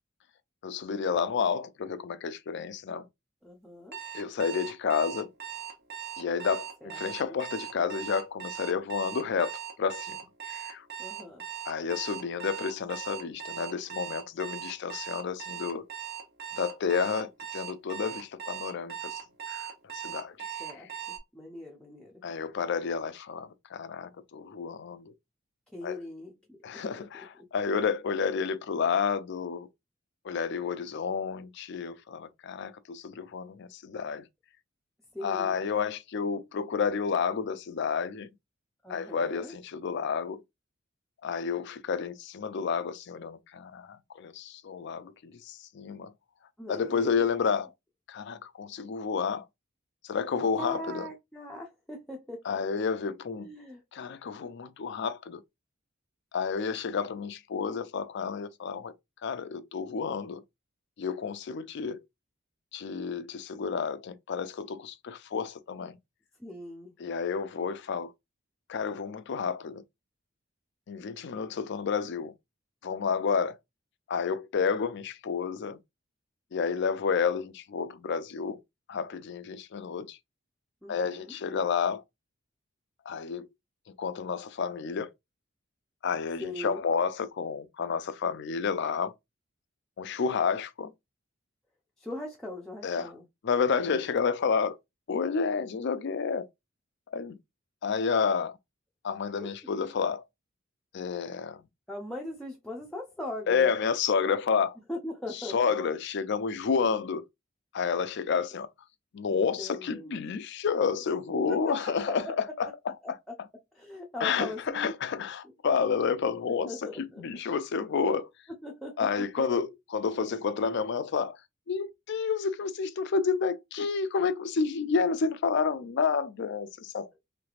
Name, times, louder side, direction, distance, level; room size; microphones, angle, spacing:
voice 1, 0.6-3.1 4.1-5.3 6.2-10.2 10.5-10.9 11.7-15.8 16.5-19.2 19.5-20.5 22.2-25.1 25.8-26.0 26.6-29.7 30.2-34.2 35.2-38.3 38.9-40.4 41.2-46.1 46.7-47.7 48.1-49.5 50.0-51.1 52.5-53.5 53.9-55.4 56.3-58.9 59.2-60.4 61.0-62.0 62.7-66.0 67.0-68.1 68.7-69.8 70.9-72.3 72.8-73.6 74.1-75.8 76.5-78.6 78.9-80.2 80.9-82.0 83.1-83.5 84.0-85.1 86.0-89.1 90.0-90.9 92.8-93.1 93.4-94.8 95.1-96.5 97.1-97.4 97.8-98.5 99.0-100.2 100.9-101.6 103.5-104.8 105.5-107.2 107.7-108.7 109.1-112.9 114.2-118.3 119.0-121.4 121.7-127.2, left 6 dB, 60° left, 0.4 m, -30 dB
voice 2, 3.4-4.0 6.8-7.3 11.0-11.4 20.6-22.1 25.7-26.6 27.0-27.5 35.1-35.6 38.8-39.5 46.6-47.1 50.6-52.8 53.4-53.8 66.4-66.9 80.8-81.4 86.4-86.8 92.0-93.2 101.9-103.8 104.9-105.8 109.3-110.2 111.5-111.6 111.8-112.3 112.6-112.7 113.0-113.1 113.7-114.9 116.6-117.2 118.0-118.2 118.6-119.1, left 1 dB, 5° left, 0.6 m, -40 dB
Alarm, 3.9-21.2, right 9 dB, 60° right, 0.8 m, -39 dB
3.2 x 3.2 x 2.4 m
head